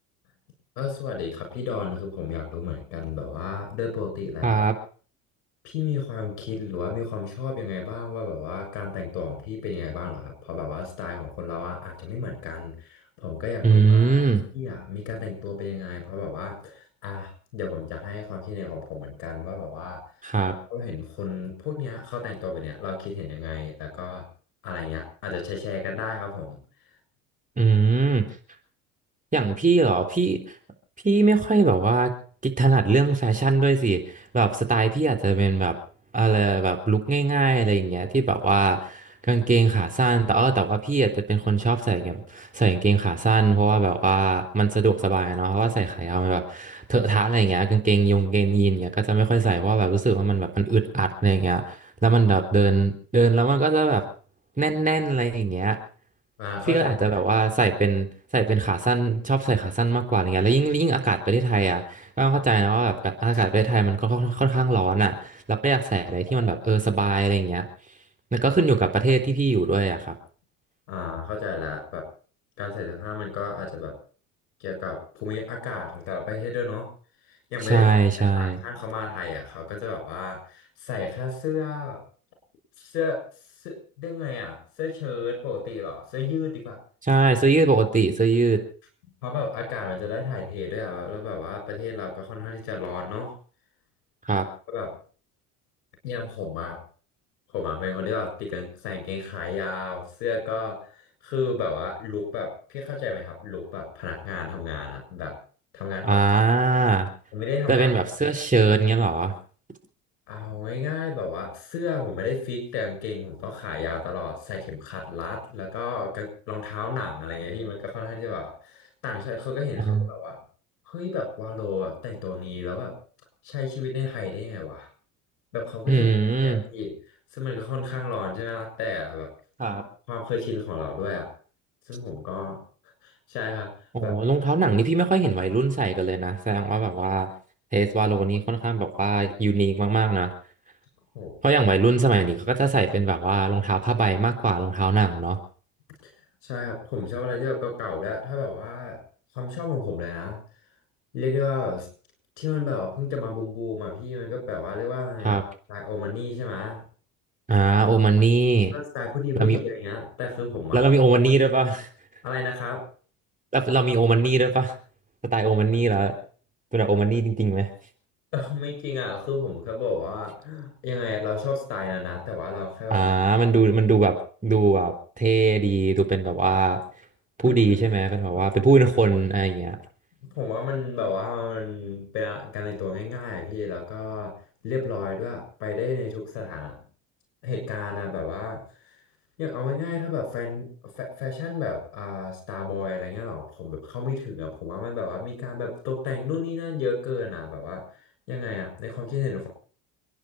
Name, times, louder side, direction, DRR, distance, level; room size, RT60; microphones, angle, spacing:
voice 1, 0.8-4.6 5.6-14.2 14.5-20.0 20.7-24.3 24.6-26.6 56.4-57.0 66.3-66.4 70.9-72.1 72.6-74.0 74.6-76.9 77.5-77.9 78.2-82.0 82.8-83.3 83.6-86.8 89.2-93.3 94.7-95.0 96.0-96.8 97.5-105.4 105.7-106.2 106.7-106.8 107.3-108.0 110.3-120.4 120.9-123.0 123.4-124.9 125.5-127.0 127.3-129.3 130.1-131.3 131.9-132.6 133.0-133.7 134.0-134.2 141.1-141.4 146.0-146.1 146.4-149.0 149.3-150.4 151.1-151.9 152.4-155.4 155.7-156.8 158.7-160.8 162.2-162.8 168.3-173.1 177.4-177.8 178.3-178.4 180.2-184.4 184.6-186.8 187.4-188.6 189.4-190.7 191.0-197.8 198.3-199.5, left 6 dB, 80° left, 5 dB, 7.3 m, -31 dB
voice 2, 4.4-4.7 13.6-14.4 20.2-20.6 27.6-28.3 29.3-30.6 31.0-32.1 32.4-35.8 36.1-54.0 54.6-55.8 56.7-67.7 68.3-70.1 77.6-78.6 87.1-88.6 94.3-94.5 106.0-107.1 107.7-109.4 119.8-120.0 125.9-126.6 129.6-129.8 133.9-137.3 137.7-140.3 141.4-145.4 155.2-155.4 157.5-158.7 159.4-159.6 160.7-161.9 163.5-164.7 165.3-166.2 166.7-167.7 172.9-174.2 174.4-176.8 177.4-179.8, right 4 dB, 15° right, 4 dB, 3.6 m, -21 dB
29.5 x 10.5 x 4.4 m, 0.42 s
hypercardioid pair, 70°, 47 cm